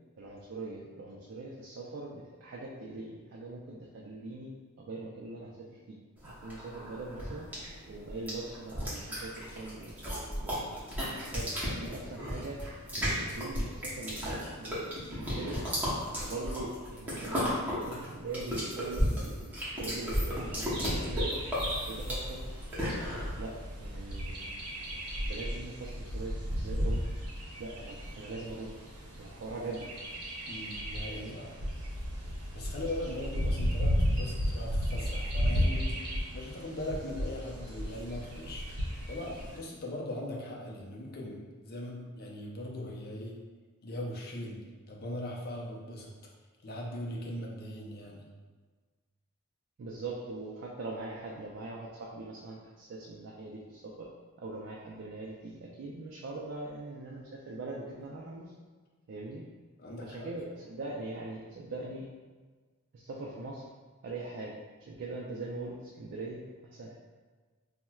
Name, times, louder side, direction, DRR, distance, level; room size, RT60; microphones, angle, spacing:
voice 1, 0.2-4.5 4.8-5.5 5.9-6.0 6.2-7.5 7.9-10.8 11.1-12.6 12.9-14.8 15.1-15.6 16.1-21.3 21.9-22.4 23.4-23.5 23.8-24.5 25.2-27.0 27.6-28.7 29.2-29.9 31.0-31.4 49.8-54.1 54.4-58.5 59.1-59.4 60.0-62.1 62.9-63.6 64.0-64.6 64.9-66.4 66.7-67.0, right 2 dB, 50° right, -4 dB, 0.3 m, -41 dB
sound 1, 6.2-23.3, equal, 5° right, 0.8 m, -34 dB
Bird vocalization bird call bird song, 20.2-39.6, equal, 85° right, 0.7 m, -34 dB
voice 2, 30.5-31.5 32.5-38.7 39.1-43.4 43.8-46.1 46.6-48.2 59.8-60.3, left 1 dB, 45° left, -2 dB, 0.5 m, -40 dB
4.2 x 2.1 x 2.3 m, 1.4 s
head